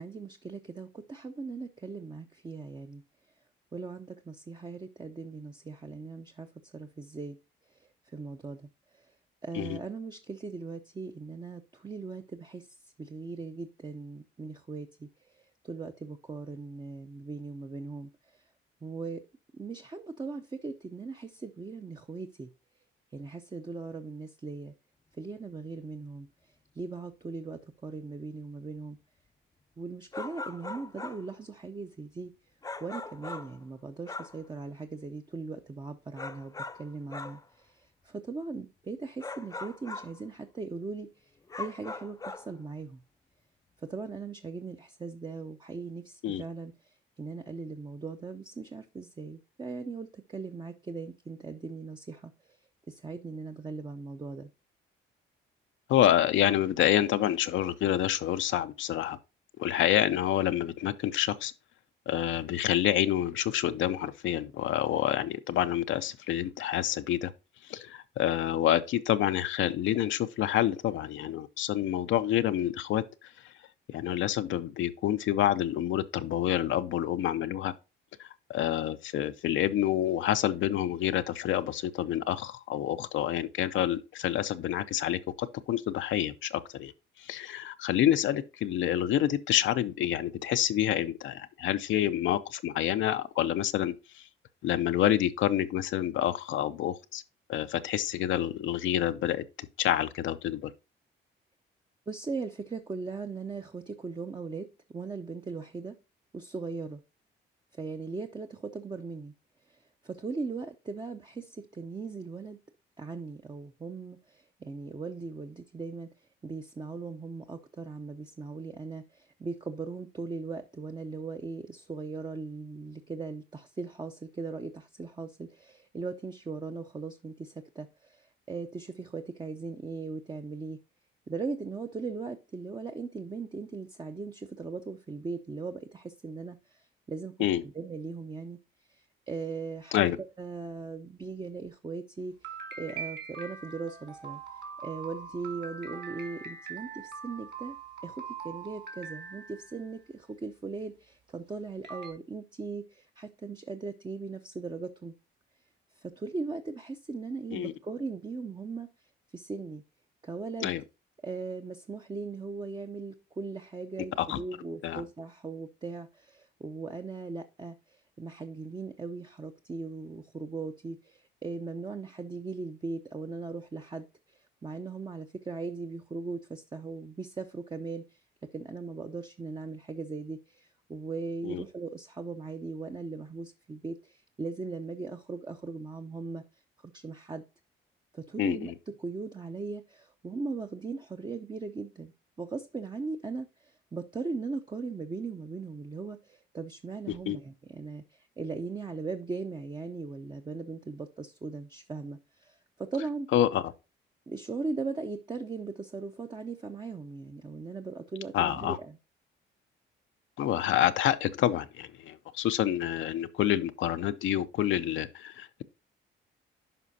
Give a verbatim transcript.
عندي مشكلة كده وكنت حابة إن أنا أتكلم معاك فيها يعني، ولو عندك نصيحة يا ريت تقدم لي نصيحة لأن أنا مش عارفة أتصرف إزاي في الموضوع ده. اهم. آآ أنا مشكلتي دلوقتي إن أنا طول الوقت باحس بالغيرة جدًا من إخواتي، طول الوقت باقارن ما بيني وما بينهم، ومش حابة طبعًا فكرة إن أنا أحس بغيرة من إخواتي، يعني حاسة إن دول أقرب الناس ليّا، فليه أنا باغير منهم؟ ليه باقعد طول الوقت أقارن ما بيني وما بينهم؟ والمشكلة إن هُم بدأوا يلاحظوا حاجة زي دي وأنا كمان، يعني ما باقدرش أسيطر على حاجة زي دي، طول الوقت باعبّر عنها وباتكلم عنها، فطبعًا بقيت أحس إن إخواتي مش عايزين حتى يقولوا لي أي حاجة حلوة بتحصل معاهم، فطبعًا أنا مش عاجبني الإحساس ده، وحقيقي نفسي إمم. فعلًا إن أنا أقلل الموضوع ده، بس مش عارفة إزاي، فيعني قُلت أتكلم معاك كده يمكن تقدم لي نصيحة تساعدني إن أنا أتغلب على الموضوع ده. هو يعني مبدئيًا طبعًا شعور الغيرة ده شعور صعب بصراحة، والحقيقة إن هو لمّا بيتمكّن في شخص آآ بيخلّيه عينه ما بيشوفش قدّامه حرفيًا، و ويعني طبعًا أنا متأسف للي أنتِ حاسة بيه ده، آآ وأكيد طبعًا هيخلّينا نشوف له حل طبعًا يعني، خصوصًا موضوع غيرة من الإخوات يعني هو للأسف ب بيكون في بعض الأمور التربوية اللي الأب والأم عملوها آآ في في الابن وحصل بينهم غيرة تفرقة بسيطة من أخ أو أخت أو أيًا كان، فل فللأسف بينعكس عليكِ وقد تكوني أنتِ ضحية مش أكتر يعني. خلّيني أسألِك ال الغيرة دي بتشعري ب يعني بتحسّي بيها إمتى يعني؟ هل في مواقف معيّنة والّا مثلًا لمّا الوالد يقارنِك مثلًا بأخ أو بأخت آآ فتحسّي كده ال الغيرة بدأت تتشعّل كده وتكبر؟ بُص، هي الفكرة كلّها إن أنا إخواتي كلّهم أولاد وأنا البنت الوحيدة والصغيّرة. فيعني ليّا تلات أخوات أكبر منّي، فطول الوقت بقى باحس بتمييز الولد عني أو هم يعني والدي ووالدتي دايمًا بيسمعوا لهم هم أكتر عمّا بيسمعوا لي أنا، بيكبّروهم طول الوقت وأنا اللي هو إيه، الصغيّرة اللي كده التحصيل حاصل كده رأي تحصيل حاصل، اللي هو تمشي ورانا وخلاص وأنتِ ساكتة، آآ تشوفي اخواتِك عايزين إيه وتعمليه، لدرجة إن هو طول الوقت اللي هو لأ أنتِ البنت أنتِ اللي تساعديهم تشوفي طلباتهم في البيت، اللي هو بقيت أحس إن أنا لازم أكون إمم. خدامة ليهم يعني. آآ أيوه. حتى بييجي ألاقي اخواتي آآ ف وأنا في الدراسة مثلًا، آآ والدي يقعد يقول لي إيه: "أنتِ وأنتِ في سِنِّك ده أخوكِ كان جايب كذا، وأنتِ في سِنِّك أخوكِ الفُلان كان طالع الأول، أنتِ حتى مش قادرة تجيبي نفس درجاتهم." فطول الوقت باحس إن أنا إيه، إمم. باتقارن بيهم وهُم في سِنّي، كولد أيوه. آآ مسموح ليه إن هو يعمل كل حاجة الخروج متأخّر بتاع. وفُسح وبتاع، وأنا لأ، محجمين أوي حركتي وخروجاتي، آآ ممنوع إن حد ييجي لي البيت أو إن أنا أروح لحد، مع إن هُم على فكرة عادي بيخرجوا ويتفسحوا وبيسافروا كمان، لكن أنا ما باقدرش إن أنا أعمل حاجة زي دي، إمم. ويروحوا لأصحابهم عادي وأنا اللي محبوسة في البيت، لازم لمّا آجي أخرج، أخرج معاهم هُم، ما أخرجش مع حد، فطول إمم. إمم. الوقت قيود عليَّ وهُم واخدين حرية كبيرة جدًا، وغصبٍ عني أنا باضطر إن أنا أقارن ما بيني وما بينهم، اللي هو طَب اشمعنى هُم اهم. يعني أنا لاقييني على باب جامع يعني والّا أنا بنت البطة السودا مش فاهمة، فطبعًا هو آه. شعوري ده بدأ يتّرجم بتصرفات عنيفة معاهم يعني، أو إن أنا بابقى طول الوقت آه. آه. متضايقة. هو ح حقِّك طبعًا يعني، وخصوصًا إن كل المقارنات دي وكل ال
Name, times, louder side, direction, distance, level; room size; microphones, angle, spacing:
voice 1, 0.0-3.0 3.7-7.4 7.7-8.7 8.9-9.1 9.4-18.4 18.8-19.2 19.5-22.5 23.1-24.7 25.2-26.3 26.7-29.0 29.8-32.3 32.8-41.3 41.6-43.0 43.8-52.3 52.9-54.5 102.1-106.0 106.3-107.0 107.7-109.3 109.7-112.6 113.0-116.1 116.4-130.8 131.3-138.6 138.9-144.4 144.8-147.8 148.0-155.2 155.9-158.9 159.3-159.8 160.2-160.7 161.2-178.2 178.5-186.4 186.8-187.4 188.1-192.1 192.4-203.3 204.3-209.0, right 4 dB, 20° right, 0.6 m, -39 dB
sound 1, 30.1-31.3 32.6-33.6 34.1-34.4 36.2-37.5 39.2-40.2 41.5-42.5, left 3 dB, 15° left, 0.6 m, -40 dB
voice 2, 55.9-59.2 59.6-61.5 62.1-67.3 67.7-73.0 73.9-77.7 78.2-86.9 87.2-94.2 94.6-97.2 97.5-99.4 99.8-100.7 137.4-137.6 139.9-140.2 157.5-157.7 160.6-160.8 164.2-164.4 164.8-165.0 181.4-181.6 188.4-188.7 197.1-197.4 203.3-203.6 208.3-208.8 210.4-215.5, left 12 dB, 75° left, 0.5 m, -28 dB
sound 2, 142.4-149.9 151.3-151.4 151.8-152.1, right 6 dB, 60° right, 2.3 m, -42 dB
11.0 x 5.0 x 2.7 m
cardioid pair, 90°, 20 cm